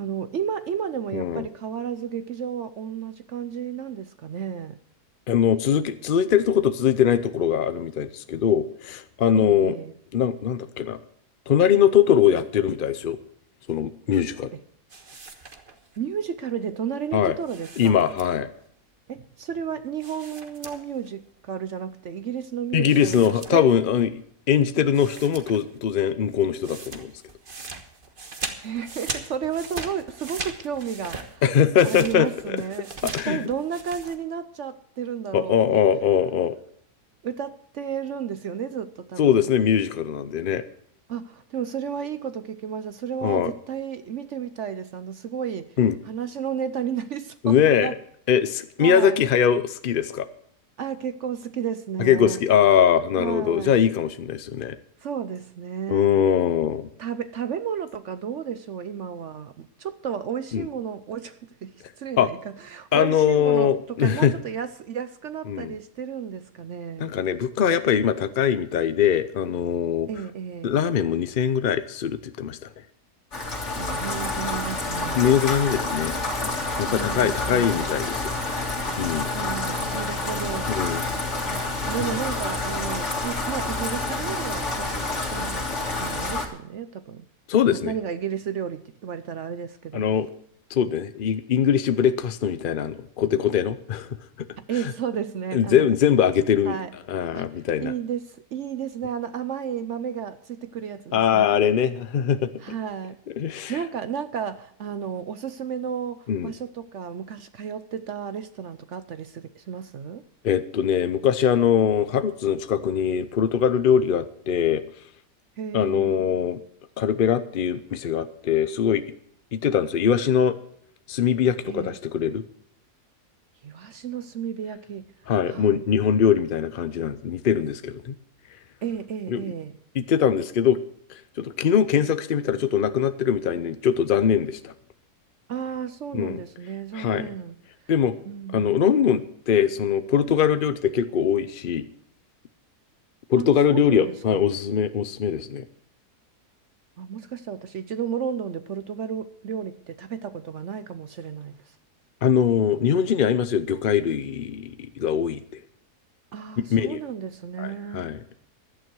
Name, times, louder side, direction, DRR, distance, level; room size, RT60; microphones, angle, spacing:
voice 1, 0.0-4.8 9.3-9.9 14.1-14.2 16.0-18.0 19.1-23.7 28.6-31.4 31.8-35.8 37.2-39.5 41.1-45.8 46.1-48.0 48.8-49.2 50.8-52.4 53.2-53.7 55.0-56.1 57.0-67.1 70.1-70.8 73.8-75.3 76.9-78.0 79.3-80.9 81.5-85.7 86.0-87.3 87.7-90.0 94.6-95.9 96.7-97.0 97.3-101.6 102.6-103.2 103.5-110.2 115.6-116.5 121.7-122.0 123.6-125.1 125.5-125.8 128.8-129.8 135.5-137.6 138.3-138.8 143.4-144.4 147.0-151.8 156.3-158.1, right 8 dB, 60° right, 12 dB, 0.8 m, -32 dB
voice 2, 1.1-1.5 5.3-9.7 10.1-11.0 11.5-13.2 13.7-14.5 17.1-17.4 17.8-18.5 22.7-24.2 24.5-27.1 31.4-32.3 32.5-32.6 33.0-33.4 35.3-36.6 39.2-40.6 43.2-43.5 45.8-46.0 47.4-47.9 48.3-50.3 52.0-54.8 55.9-56.9 60.5-60.7 62.2-62.3 62.9-64.3 65.5-65.8 67.0-70.1 70.6-72.6 75.1-76.1 76.8-78.4 79.0-79.3 80.1-80.2 80.7-81.0 82.0-82.2 87.5-87.9 89.9-90.3 90.7-94.2 95.5-96.8 97.1-97.9 101.1-102.5 103.4-103.8 106.3-106.5 110.4-114.8 115.7-116.6 117.0-119.0 119.5-120.6 121.1-122.4 125.3-128.1 129.3-129.4 130.0-130.8 131.4-134.7 136.1-136.4 136.9-137.3 137.9-138.2 138.5-141.9 143.3-145.6 152.2-155.4 156.6-157.0 157.6-158.2, left 8 dB, 65° left, 12 dB, 0.5 m, -22 dB
sound 1, 14.9-16.0 17.4-18.6 20.0-21.1 21.4-21.5 22.9-24.0 24.5-24.6 24.9-25.8 26.0-34.2, right 4 dB, 35° right, 1.4 m, -39 dB
Rain, 73.3-86.5, left 2 dB, 45° left, 2.3 m, -28 dB
15.5 x 11.5 x 4.6 m, 0.66 s
omnidirectional pair, 1.7 m